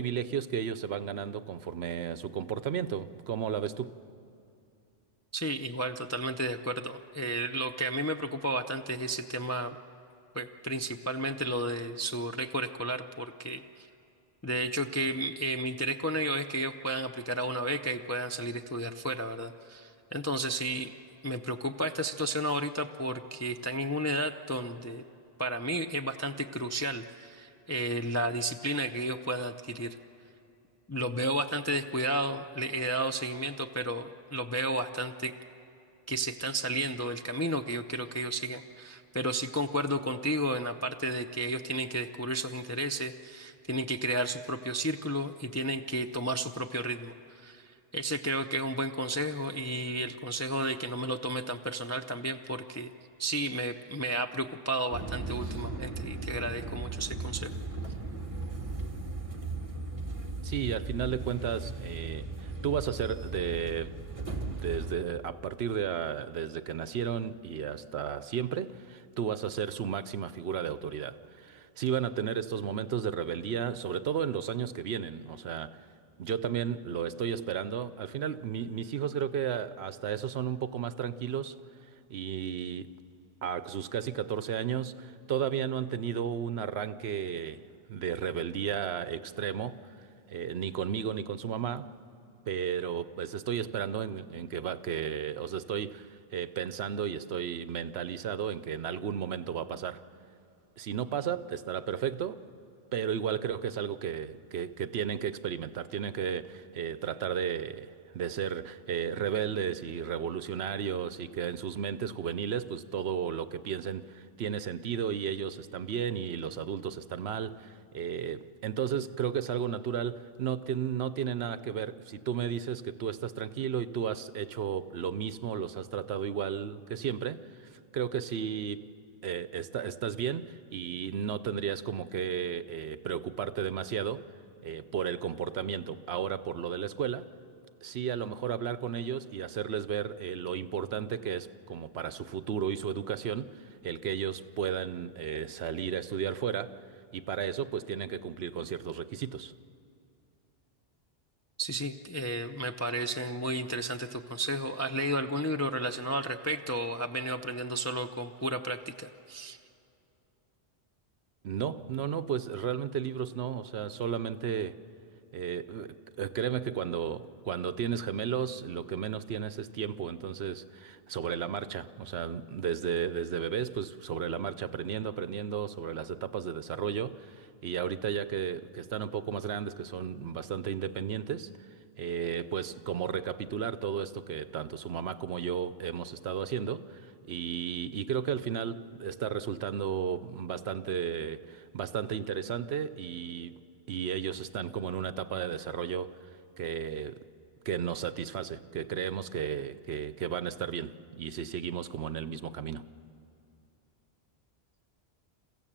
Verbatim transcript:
privilegios que ellos se van ganando conforme a su comportamiento. ¿Cómo la ves tú? Sí, igual, totalmente de acuerdo. Eh, lo que a mí me preocupa bastante es ese tema, pues principalmente lo de su récord escolar, porque de hecho que eh, mi interés con ellos es que ellos puedan aplicar a una beca y puedan salir a estudiar fuera, ¿verdad? Entonces sí, me preocupa esta situación ahorita porque están en una edad donde para mí es bastante crucial eh, la disciplina que ellos puedan adquirir. Los veo bastante descuidados, les he dado seguimiento, pero los veo bastante que se están saliendo del camino que yo quiero que ellos sigan. Pero sí concuerdo contigo en la parte de que ellos tienen que descubrir sus intereses, tienen que crear su propio círculo y tienen que tomar su propio ritmo. Ese creo que es un buen consejo, y el consejo de que no me lo tome tan personal también, porque sí me, me ha preocupado bastante últimamente y te agradezco mucho ese consejo. Sí, al final de cuentas, eh, tú vas a ser de, desde, a partir de a, desde que nacieron y hasta siempre, tú vas a ser su máxima figura de autoridad. Sí van a tener estos momentos de rebeldía, sobre todo en los años que vienen. O sea, yo también lo estoy esperando. Al final, mi, mis hijos creo que hasta eso son un poco más tranquilos, y a sus casi catorce años todavía no han tenido un arranque de rebeldía extremo. Eh, ni conmigo ni con su mamá, pero pues estoy esperando en, en que va, que, o sea, estoy eh, pensando y estoy mentalizado en que en algún momento va a pasar. Si no pasa, estará perfecto, pero igual creo que es algo que, que, que tienen que experimentar, tienen que eh, tratar de, de ser eh, rebeldes y revolucionarios, y que en sus mentes juveniles pues todo lo que piensen tiene sentido y ellos están bien y los adultos están mal. Eh, entonces creo que es algo natural, no, no tiene nada que ver. Si tú me dices que tú estás tranquilo y tú has hecho lo mismo, los has tratado igual que siempre, creo que sí eh, está, estás bien, y no tendrías como que eh, preocuparte demasiado eh, por el comportamiento. Ahora, por lo de la escuela, sí, a lo mejor hablar con ellos y hacerles ver eh, lo importante que es como para su futuro y su educación el que ellos puedan eh, salir a estudiar fuera, y para eso pues tienen que cumplir con ciertos requisitos. Sí, sí, eh, me parecen muy interesantes tus consejos. ¿Has leído algún libro relacionado al respecto o has venido aprendiendo solo con pura práctica? No, no, no, pues realmente libros no, o sea, solamente eh, créeme que cuando, cuando tienes gemelos lo que menos tienes es tiempo, entonces sobre la marcha, o sea, desde, desde bebés pues sobre la marcha, aprendiendo, aprendiendo sobre las etapas de desarrollo, y ahorita ya que, que están un poco más grandes, que son bastante independientes, eh, pues como recapitular todo esto que tanto su mamá como yo hemos estado haciendo. Y, y creo que al final está resultando bastante, bastante interesante, y, y ellos están como en una etapa de desarrollo que, que nos satisface, que creemos que, que, que van a estar bien, y si seguimos como en el mismo camino.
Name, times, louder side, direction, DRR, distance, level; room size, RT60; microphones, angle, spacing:
voice 1, 0.0-3.9 60.4-64.0 64.5-75.8 76.2-81.6 82.1-82.9 83.4-87.6 87.9-89.8 90.3-91.9 92.5-100.0 100.8-102.4 102.9-127.4 127.9-128.8 129.2-134.2 134.6-137.3 137.8-146.8 147.1-149.5 161.4-164.8 165.3-181.5 182.0-193.5 193.9-196.2 196.6-197.2 197.7-202.8, right 8 dB, 70° right, 14 dB, 0.9 m, -33 dB
voice 2, 5.3-9.8 10.3-13.9 14.4-20.9 21.2-25.0 25.4-30.0 30.9-35.3 36.1-52.9 53.2-57.5 151.6-159.6, right 1 dB, 25° left, 6 dB, 0.3 m, -32 dB
sound 1, 54.9-65.0, right 3 dB, 30° right, 1.2 m, -37 dB
29.0 x 15.5 x 7.4 m, 2.6 s
omnidirectional pair, 1.2 m